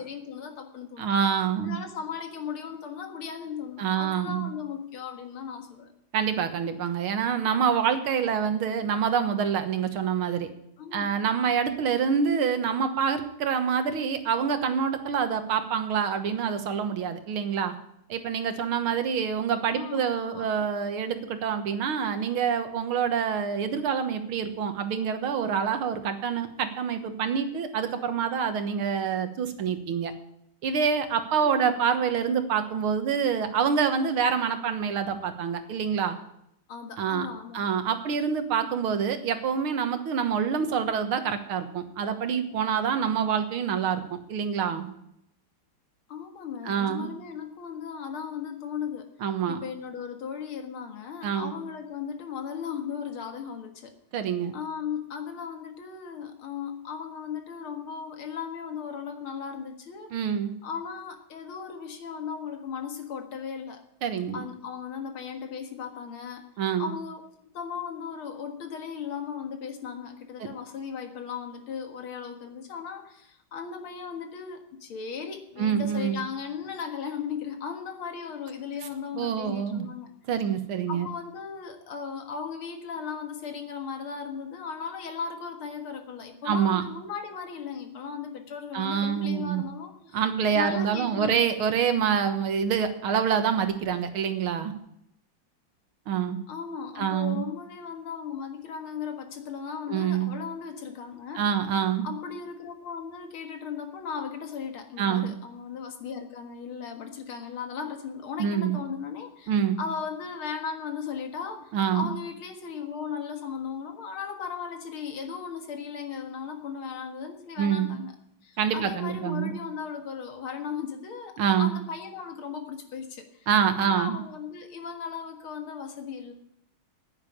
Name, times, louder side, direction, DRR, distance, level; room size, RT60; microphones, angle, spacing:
voice 1, 0.0-1.2 1.6-5.9 10.8-11.2 19.7-20.6 31.4-31.8 36.7-37.7 46.1-49.1 49.5-54.0 54.5-60.1 60.6-63.8 64.3-66.5 66.8-67.2 67.5-80.1 80.9-90.2 90.5-91.4 96.5-101.5 102.0-118.1 118.4-123.5 123.8-126.3, left 6 dB, 85° left, 5 dB, 2.6 m, -37 dB
voice 2, 1.0-1.8 3.8-4.5 6.1-10.5 10.9-17.8 18.1-30.1 30.6-36.2 37.0-37.3 37.5-44.9 46.7-47.1 49.2-49.6 51.2-51.6 54.1-54.5 60.1-60.5 64.0-64.4 66.6-66.9 75.6-76.2 79.1-79.9 80.3-81.1 86.5-86.8 88.7-89.7 90.1-94.7 96.1-96.4 97.0-97.4 99.9-100.3 101.4-102.1 105.0-105.3 108.4-108.8 109.5-109.8 111.7-112.1 117.6-117.9 118.6-119.5 121.4-121.7 123.5-124.2, right 7 dB, 90° right, 8 dB, 2.2 m, -26 dB
10.0 x 9.8 x 8.6 m, 0.76 s
omnidirectional pair, 2.3 m